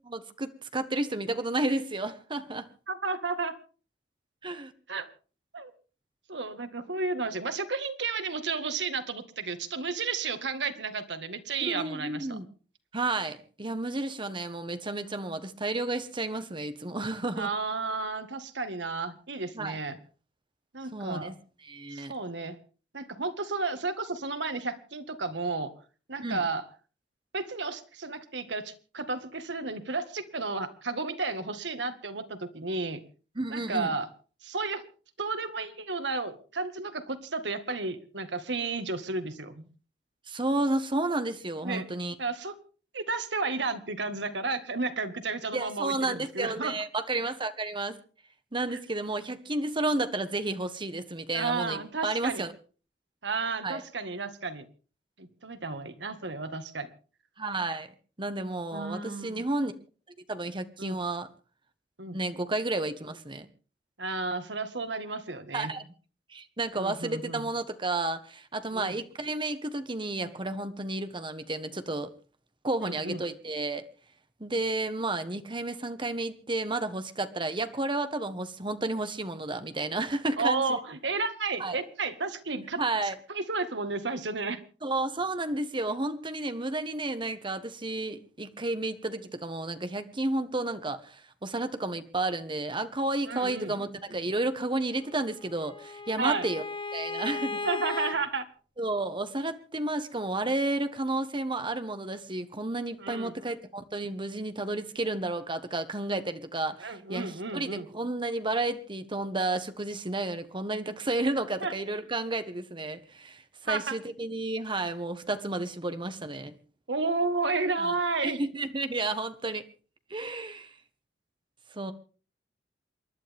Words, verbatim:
もうつく使ってる人見たことないですよ。そう、なんかそういうのは、まあ、食品系はね、もちろん欲しいなと思ってたけど、ちょっと無印を考えてなかったんで、めっちゃいい案もらいました。うんうんうん。はい。いや、無印はね、もうめちゃめちゃもう私大量買いしちゃいますね、いつも。はああ、確かにな。いいですい。ね。なんそうですか、ね。そうね。なんか本当その、それこそその前のひゃく均とかも、なんうん。か、別におしくしなくていいからちょっと片付けするのにプラスチックのカゴみたいなのが欲しいなって思った時に、うんなんうんうん。か、そういうどうでもいいような感じのがこっちだとやっぱりなんかせんえん以上するんですよ。そう、そうなんですよ、本当ね。だかに。らそっに出してはいらんっていう感じだから、なんかぐちゃぐちゃいや、のまま置いそうなんですてるんですけど。よね。わかります、わかります。なんですけども、ひゃく均で揃うんだったらぜひ欲しいですみたいなものいああ、っぱいありますよね。確かに。ああ、はい。確かに、確かに。言っといた方がいいな、それは確かに。はい。なんでうもう、私、日ん。本に多分ひゃく均うん。はね、うん。ごかいぐらいは行きますね。ああ、そりゃそうなりますよね。なんかうん、忘れてうん、うん。たものとか、あとまあ、うん。いっかいめ行くときに、いや、これ本当にいるかなみたいな、ちょっと候補にうん、うん。あげといて、で、まあ、にかいめ、さんかいめ行って、まだ欲しかったら、いや、これは多分欲し、本当に欲しいものだ、みたいな感じ。おー、偉い、はい。偉い。確かに、か、失はい。敗そうですもんね、最初ね。そう、そうなんですよ。本当にね、無駄にね、なんか私、いっかいめ行った時とかも、なんかひゃく均本当なんか、お皿とかもいっぱいあるんで、あ、かわいいうん、かわいいとか思って、うん。なんかいろいろカゴに入れてたんですけど、いや、待てよ、みたいな。はい。そう、お皿ってまあしかも割れる可能性もあるものだし、こんなにいっぱい持って帰うん。って本当に無事にたどり着けるんだろうかとか考えたりとか、いや、うん、うん、一人うん、うん。でこんなにバラエティ飛んだ食事しないのにこんなにたくさんいるのかとかいろいろ考えてですね、最終的に、はい、もうふたつまで絞りましたね。おー、は偉い。い。いや、本当に。そう。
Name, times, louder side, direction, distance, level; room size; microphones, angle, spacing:
voice 1, 0.1-2.7 4.4-4.7 11.6-12.5 12.9-17.5 19.5-19.8 20.9-21.3 21.6-22.1 26.2-26.4 33.3-33.9 40.3-42.1 45.5-48.0 48.5-52.5 53.6-53.8 57.4-57.9 58.2-59.7 60.3-61.3 62.1-63.5 65.5-65.9 66.3-72.1 72.6-73.8 74.4-80.8 81.6-81.7 82.8-83.2 84.8-96.6 96.9-97.7 98.8-116.5 117.8-117.9 118.2-119.7 120.1-120.7 121.7-121.9, right 2 dB, 30° right, 1.4 m, -32 dB
voice 2, 2.9-3.6 4.9-5.1 5.5-5.7 6.3-12.4 17.4-20.0 20.7-21.3 21.9-22.6 22.9-25.7 26.1-26.6 27.3-33.0 33.5-34.1 34.4-34.8 35.2-39.6 41.6-41.9 42.2-42.6 42.9-46.8 48.7-48.8 51.3-52.5 53.2-54.7 55.2-56.9 58.7-59.4 60.8-61.0 62.0-62.2 64.0-65.7 66.7-67.5 68.7-69.0 72.8-73.2 80.4-82.8 83.3-84.6 93.3-93.7 96.2-96.5 97.6-98.5 103.0-103.3 106.8-107.9 111.6-111.7 113.7-114.0 116.9-118.4, right 3 dB, 80° right, 1.9 m, -32 dB
Bowed string instrument, 95.0-98.2, left 3 dB, 30° left, 2.0 m, -36 dB
28.0 x 11.5 x 3.6 m
head